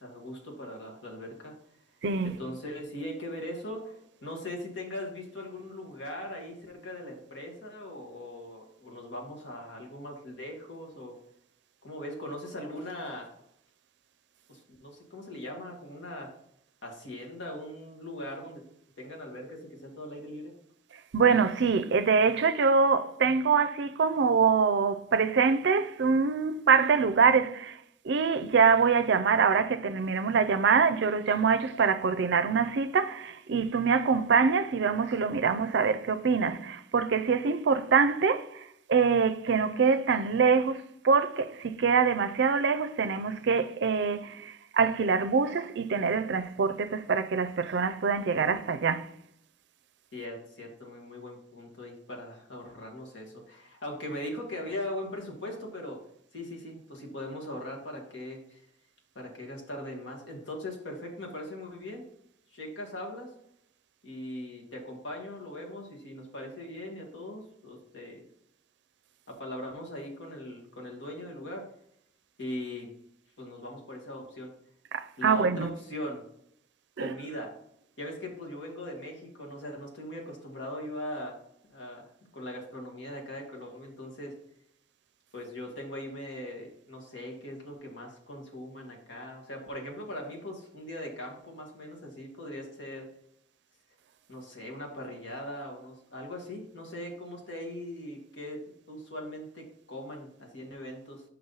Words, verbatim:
a gusto para la, la alberca. Sí. Entonces sí hay que ver eso. No sé si tengas visto algún lugar ahí cerca de la empresa o, o nos vamos a algo más lejos o ¿cómo ves? ¿Conoces alguna, pues, no sé cómo se le llama, una hacienda, un lugar donde tengan albercas y que sea todo al aire libre? Bueno, sí, eh, de hecho yo tengo así como presentes un par de lugares y ya voy a llamar, ahora que terminemos la llamada, yo los llamo a ellos para coordinar una cita y tú me acompañas y vamos y lo miramos a ver qué opinas, porque sí es importante eh, que no quede tan lejos, porque si queda demasiado lejos tenemos que eh, alquilar buses y tener el transporte pues para que las personas puedan llegar hasta allá. Sí, es cierto, muy, muy buen punto ahí para ahorrarnos eso. Aunque me dijo que había buen presupuesto, pero sí, sí, sí, pues si podemos ahorrar, ¿para qué, para qué gastar de más? Entonces, perfecto, me parece muy bien. Checas, hablas y te acompaño, lo vemos y si nos parece bien y a todos, pues te apalabramos ahí con el, con el dueño del lugar y pues nos vamos por esa opción. La ah, otra bueno. opción, comida. Ya ves que pues yo vengo de México, no sé, no estoy muy acostumbrado yo a, a con la gastronomía de acá de Colombia, entonces pues yo tengo ahí, me, no sé qué es lo que más consuman acá. O sea, por ejemplo, para mí pues un día de campo más o menos así podría ser, no sé, una parrillada o no, algo así. No sé cómo esté ahí, qué usualmente coman así en eventos.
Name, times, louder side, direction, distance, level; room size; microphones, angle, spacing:
voice 1, 0.0-1.5 2.2-11.2 11.8-13.3 14.5-16.3 16.8-18.6 19.0-20.5 50.1-56.0 56.3-58.6 59.1-62.0 62.5-63.3 64.0-68.2 69.3-71.7 72.4-72.9 73.4-74.5 75.2-76.2 77.0-77.5 78.0-81.3 81.7-84.3 85.3-93.1 94.3-101.2, left 1 dB, 85° left, 1.6 m, -40 dB
voice 2, 2.0-2.4 21.1-27.8 28.0-38.6 38.9-49.1 74.9-75.7 77.0-77.1, right 5 dB, 65° right, 0.4 m, -25 dB
5.4 x 3.9 x 5.5 m
head